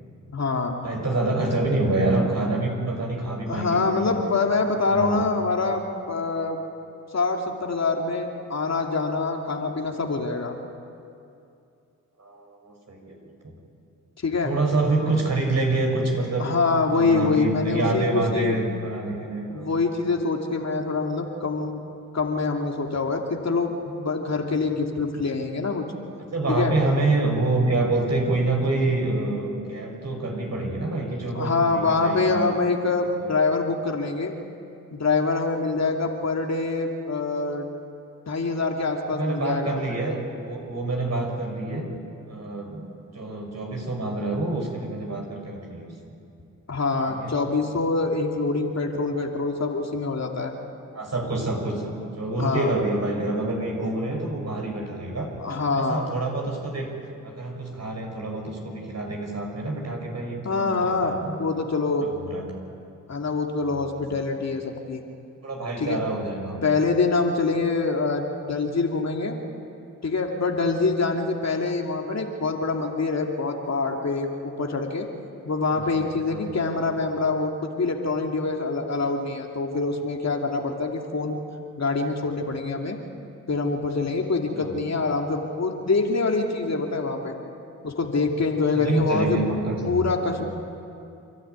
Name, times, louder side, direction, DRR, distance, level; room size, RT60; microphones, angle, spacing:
voice 1, 0.3-0.8 3.5-6.6 7.1-10.5 14.2-14.5 16.4-18.5 19.5-21.8 22.1-25.8 26.5-26.7 31.3-34.3 34.9-37.7 38.3-39.8 46.7-50.5 52.4-52.7 55.4-56.1 60.4-62.1 63.1-65.0 65.8-66.0 66.6-69.4 70.0-75.1 75.5-81.4 81.8-83.0 83.5-87.3 87.8-89.4 89.8-90.4, left 3 dB, 50° left, 2 dB, 2.7 m, -25 dB
voice 2, 0.8-4.2 4.9-5.2 12.2-13.2 13.4-13.5 14.4-16.5 16.9-19.7 26.3-32.6 33.2-33.4 39.1-41.9 42.3-42.9 43.1-45.9 47.1-47.3 50.9-55.3 55.7-56.9 57.2-61.4 62.0-62.6 63.9-64.0 65.4-66.6 75.7-76.6 84.5-84.7 88.7-90.1, right 2 dB, 50° right, 1 dB, 6.4 m, -27 dB
27.5 x 12.5 x 9.7 m, 2.6 s
supercardioid pair, 45°, 35 cm